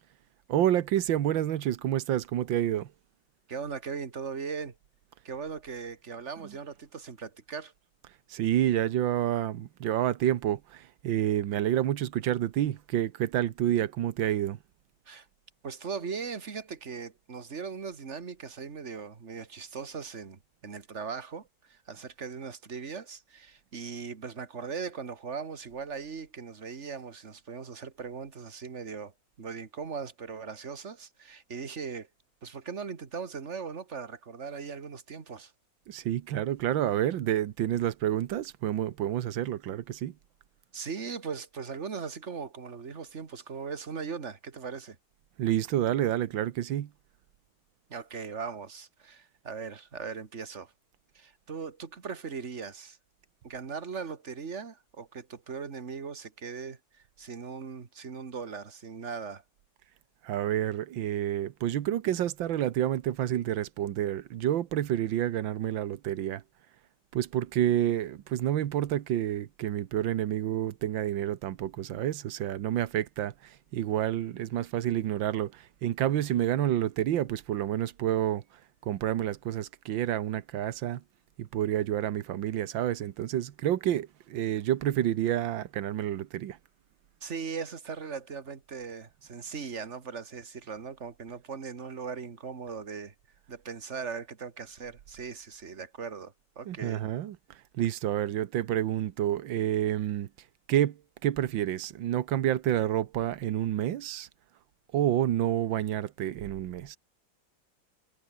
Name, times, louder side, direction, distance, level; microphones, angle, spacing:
voice 1, 0.5-2.9 6.4-6.5 8.3-14.6 35.9-40.1 45.4-46.9 60.2-66.4 67.1-78.4 78.8-81.0 81.4-86.6 96.7-97.4 97.7-100.3 100.7-104.3 104.9-107.0, right 11 dB, 80° right, 1.8 m, -29 dB
voice 2, 3.5-4.7 5.2-7.7 15.1-15.3 15.6-32.1 32.4-35.5 40.7-45.0 47.9-50.7 51.1-53.0 53.4-59.4 87.2-93.1 93.5-97.0, right 5 dB, 40° right, 2.0 m, -39 dB
omnidirectional pair, 2.1 m